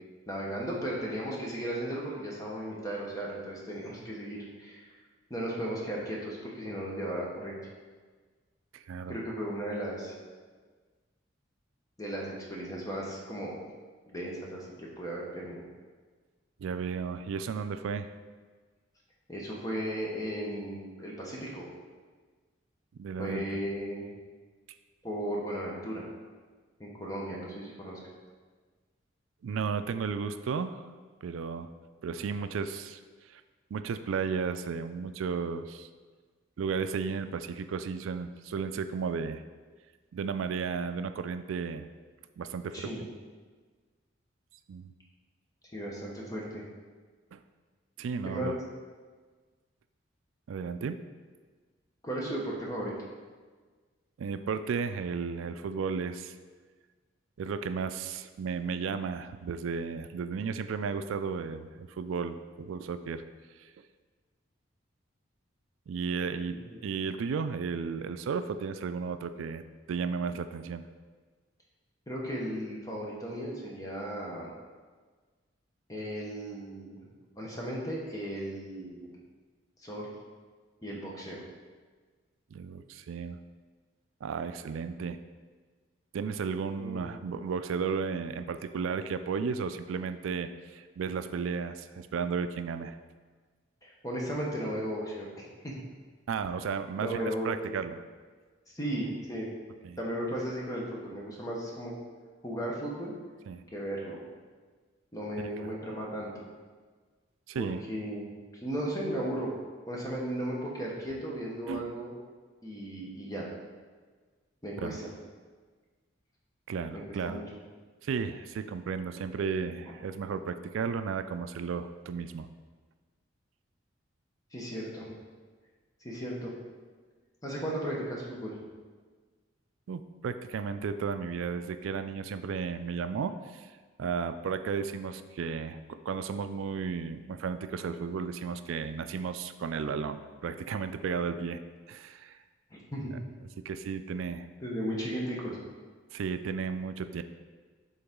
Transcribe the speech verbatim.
navegando, pero teníamos que seguir haciéndolo porque ya estábamos en mitad del océano, entonces teníamos que seguir. No nos podemos quedar quietos porque si no nos lleva la corriente. Creo Claro. que fue una de las, de las experiencias más como densas así que pude haber tenido. Ya veo. ¿Y eso en dónde fue? Eso fue en el Pacífico, De la venta. fue por Buenaventura, en Colombia, no sé si conozcas. No, no tengo el gusto, pero, pero sí muchas, muchas playas, eh, muchos lugares ahí en el Pacífico sí suelen, suelen ser como de, de una marea, de una corriente bastante fuerte. Sí, Sí, sí, bastante fuerte. sí, ¿Qué no, más? lo, adelante. ¿Cuál es tu deporte favorito? En mi parte, el, el fútbol es, es lo que más me, me llama. Desde, desde niño siempre me ha gustado el, el fútbol, fútbol, soccer. ¿Y, eh, y, y el tuyo, el, el surf o tienes alguno otro que te llame más la atención? Creo que el favorito mío sería el, honestamente, el surf y el boxeo. Y el boxeo. Ah, excelente. ¿Tienes algún ah, bo- boxeador en, en particular que apoyes o simplemente ves las peleas esperando a ver quién gana? Honestamente no veo boxeo. Ah, o sea, más No bien es veo. practicarlo. Sí, sí. Ok, También me pasa así con el fútbol. Me gusta más como jugar fútbol sí, que verlo. No sí, me, no me claro. trama tanto. Sí, Porque, pues, no sé, me aburro. Honestamente no me puedo quedar quieto viendo algo y, y ya. Me cuesta. claro, Me claro, cuesta mucho. claro. Sí, sí, comprendo. Siempre es mejor practicarlo, nada como hacerlo tú mismo. Sí, cierto. Sí, cierto. ¿Hace cuánto practicas fútbol? Uh, prácticamente toda mi vida, desde que era niño siempre me llamó. Ah, por acá decimos que cu- cuando somos muy, muy fanáticos del fútbol, decimos que nacimos con el balón, prácticamente pegado al pie. Así que sí, tiene, Desde muy chiquiticos. sí, tiene mucho tiempo.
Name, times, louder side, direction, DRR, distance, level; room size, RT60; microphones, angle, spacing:
voice 1, 0.3-5.0 5.3-7.6 9.1-10.1 12.0-13.5 14.1-15.6 19.3-21.7 23.2-24.1 25.0-26.1 26.8-28.0 42.7-43.0 45.7-46.6 48.2-48.5 52.0-52.9 66.5-66.8 72.1-74.5 75.9-77.0 77.4-79.1 79.8-80.1 80.8-81.4 86.8-87.0 93.8-95.7 97.0-97.7 98.7-99.5 100.0-101.9 102.4-103.1 103.7-104.2 105.1-106.3 107.5-108.3 108.6-109.5 109.9-112.1 112.6-113.5 114.6-115.1 116.9-117.4 124.5-125.1 126.0-126.5 127.4-128.6 142.7-143.2 144.6-145.6, right 1 dB, 15° left, -3 dB, 1.0 m, -35 dB
voice 2, 8.7-9.2 16.6-18.1 23.0-23.4 27.3-27.4 29.4-30.8 31.2-31.7 32.0-33.0 33.3-33.4 33.7-35.9 36.6-39.4 40.1-41.9 42.4-42.9 44.7-44.9 47.3-47.4 48.0-48.6 50.5-51.0 54.2-56.3 57.4-63.2 65.9-69.6 69.9-70.9 82.5-83.4 84.2-85.2 86.1-93.0 96.3-98.0 99.8-100.0 103.5-103.6 105.6-105.7 107.5-107.8 111.7-111.9 114.8-115.0 116.7-117.4 118.0-122.5 129.9-133.7 134.0-141.6 141.9-142.4 143.7-144.5 146.1-147.2, right 5 dB, 85° right, 11 dB, 0.3 m, -34 dB
6.8 x 3.9 x 3.7 m, 1.4 s
head